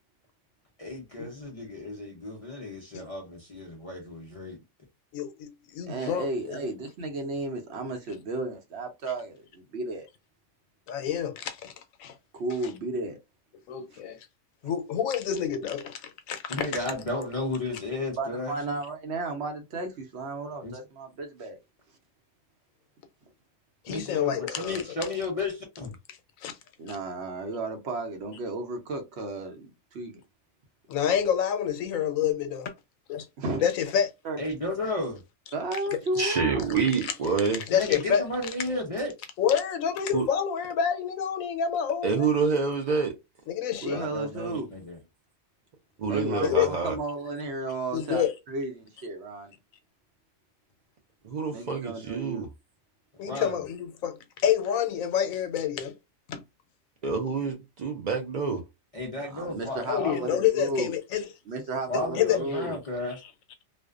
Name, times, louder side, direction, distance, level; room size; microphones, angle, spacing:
voice 1, 0.8-4.6 16.5-18.5 20.6-20.7 23.9-26.0 34.4-35.2 37.7-39.1 43.9-45.0 53.2-53.6 58.9-60.3 61.9-63.2, left 2 dB, 45° left, 0.4 m, -33 dB
voice 2, 5.1-6.3 10.9-11.7 12.0-12.1 13.7-14.2 14.6-16.7 23.9-24.8 26.4-26.5 26.9-27.0 30.9-32.7 33.1-33.3 33.6-34.1 35.9-36.0 37.0-37.1 37.7-38.2 39.4-42.3 43.5-44.0 46.4-46.7 47.9-48.3 53.2-55.9 56.3-56.4 59.9-61.2 62.2-62.4, left 9 dB, 75° left, 1.0 m, -27 dB
voice 3, 5.9-10.1 12.3-13.2 13.9-14.0 18.2-21.6 26.8-30.1 33.4-33.6 34.2-34.4 35.5-36.8 43.8-44.7 46.1-49.5 51.5-52.5 59.3-60.9 61.5-62.8, right 2 dB, 60° right, 0.8 m, -33 dB
voice 4, 36.2-37.6 40.1-40.2 42.0-43.1 46.0-47.0 51.2-52.5 57.0-58.6, right 5 dB, 80° right, 0.3 m, -27 dB
2.4 x 2.1 x 2.4 m
omnidirectional pair, 1.4 m